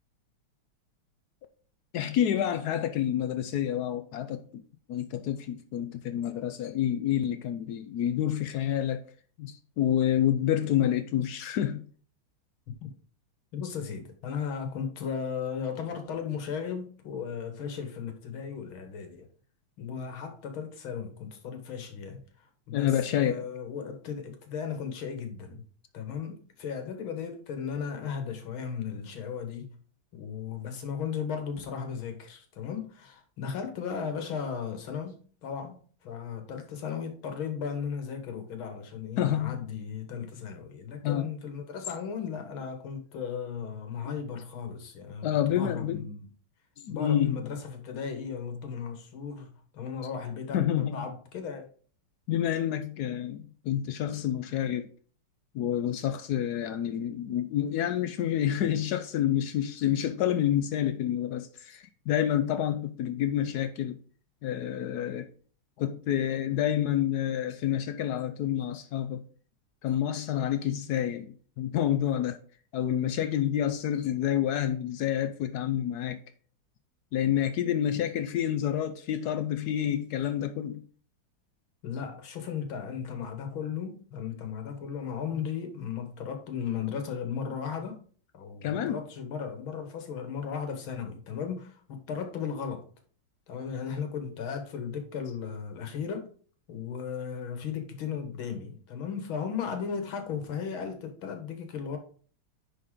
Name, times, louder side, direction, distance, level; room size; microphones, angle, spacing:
voice 1, 1.9-4.6 4.9-9.0 9.4-11.9 22.7-23.4 39.2-39.6 41.0-41.3 44.0-44.1 45.2-46.1 46.8-47.4 50.5-51.1 52.3-54.9 55.5-64.0 64.4-65.3 65.8-69.2 69.8-72.4 72.7-76.2 77.1-80.8 88.6-89.0, left 10 dB, 90° left, 0.8 m, -28 dB
voice 2, 13.5-19.3 19.8-25.6 25.9-29.8 30.1-46.3 46.9-50.6 50.9-51.7 77.9-78.0 81.8-88.0 88.3-92.8 93.5-96.3 96.7-102.0, left 7 dB, 70° left, 2.1 m, -36 dB
10.0 x 4.2 x 3.7 m
omnidirectional pair, 2.4 m